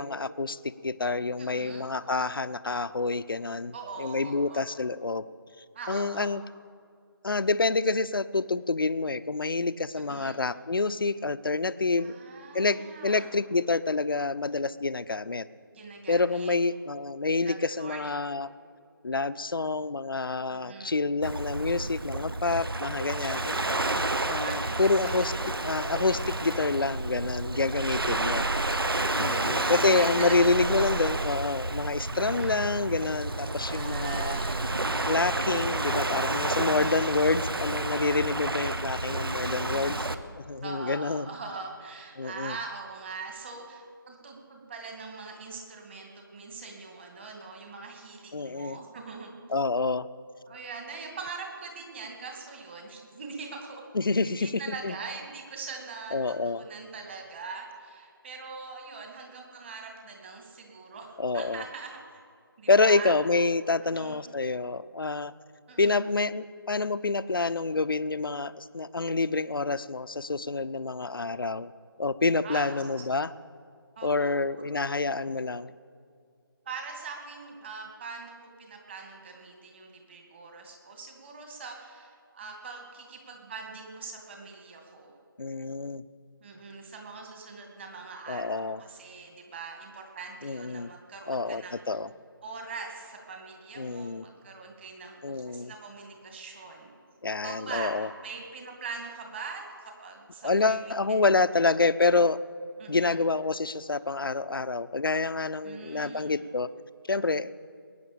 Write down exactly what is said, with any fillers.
mga acoustic guitar yung may Mm. mga kaha na kahoy gano'n, Oo, yung may butas sa oo. loob. Ang Oo. ang ah, depende kasi sa tutugtugin mo, eh, kung mahilig ka sa mga Mm. rock music, alternative, elec Ah. electric guitar talaga madalas ginagamit. Pero kung Ginagamit. may mga mahilig ka Love sa mga story. love song, mga chill Mm. lang na music, mga pop, mga ganyan, ah, puro acoustic, ah, acoustic guitar lang gano'n gagamitin mo. Mm, kasi ang maririnig mo lang dun, oo, mga strum lang gano'n tapos yung mga clacking, 'di ba parang yung sa More Than Words, 'pag may naririnig mo pa yung clacking ng More Than Words, Oo, gano'n. oo. Mm. Ah, oo nga. So, pagtugtog pala ng mga instrumento minsan yung ano 'no, yung mga hilig Mm. mo. Oo. Oh, 'yan, ay pangarap ko din 'yan kaso 'yun hindi ako hindi talaga, hindi ko siya Oo. natutunan talaga. Pero 'yun, hanggang pangarap na lang siguro. Oo. 'Di Pero ba? ikaw may tatanong ako Mm. sa'yo, ah, pinap Mm. may paano mo pinaplanong gawin yung mga na ang libreng oras mo sa susunod na mga araw? O Ah, pinaplano mo sus ba oo. or hinahayaan mo lang? Para sa'kin, ah, paano ko pinaplanong gamitin yung libreng oras ko, siguro sa, ah, pakikipag-bonding ko sa pamilya ko. Hmm. Mm, sa mga susunod na mga araw Oo. kasi 'di ba importante 'yun na Mm. magkaroon ka Oo, ng totoo. oras sa pamilya mo, Hmm. magkaroon kayo ng bukas Mm. na komunikasyon. Ikaw 'Yan, ba, oo. may pinaplano ka ba kapag sa Wala tuwing akong wala talaga, eh, pero Mm. ginagawa ko kasi siya sa pang-araw-araw. Kagaya nga ng Hmm. nabanggit ko, siyempre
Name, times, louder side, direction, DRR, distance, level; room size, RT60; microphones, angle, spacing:
voice 1, 0.0-5.3 5.9-6.4 7.2-12.1 12.5-15.5 16.1-18.5 19.0-23.6 24.3-25.3 25.6-28.4 29.2-34.4 35.1-39.9 40.5-41.3 42.2-42.6 48.3-48.8 49.5-50.1 53.9-55.0 56.1-56.6 61.2-61.6 62.7-65.3 65.8-71.7 72.0-73.3 74.0-75.7 85.4-86.0 88.3-88.8 90.4-90.9 91.3-92.1 93.8-94.3 95.2-95.7 97.2-98.1 100.4-102.4 102.9-106.7 107.1-107.5, left 3 dB, 70° left, 13 dB, 0.6 m, -27 dB
voice 2, 1.4-1.8 3.7-4.7 5.7-6.3 10.0-10.3 12.0-13.3 15.7-16.6 17.4-18.2 20.5-21.0 23.3-23.8 24.4-25.8 28.1-30.5 32.3-32.6 33.6-34.6 36.6-37.2 39.7-40.2 40.6-49.5 50.5-53.8 54.3-62.2 62.6-63.2 63.8-64.3 65.7-66.0 72.4-73.1 74.0-74.4 76.7-85.1 86.4-92.0 92.4-96.9 97.4-99.7 100.0-101.4 102.8-103.2 105.6-106.4, right 4 dB, 30° right, 2 dB, 2.3 m, -42 dB
Waves surf, 21.2-40.1, right 2 dB, 75° right, 1.1 m, -30 dB
21.0 x 9.6 x 6.9 m, 2.3 s
figure-of-eight pair, 160°, 12 cm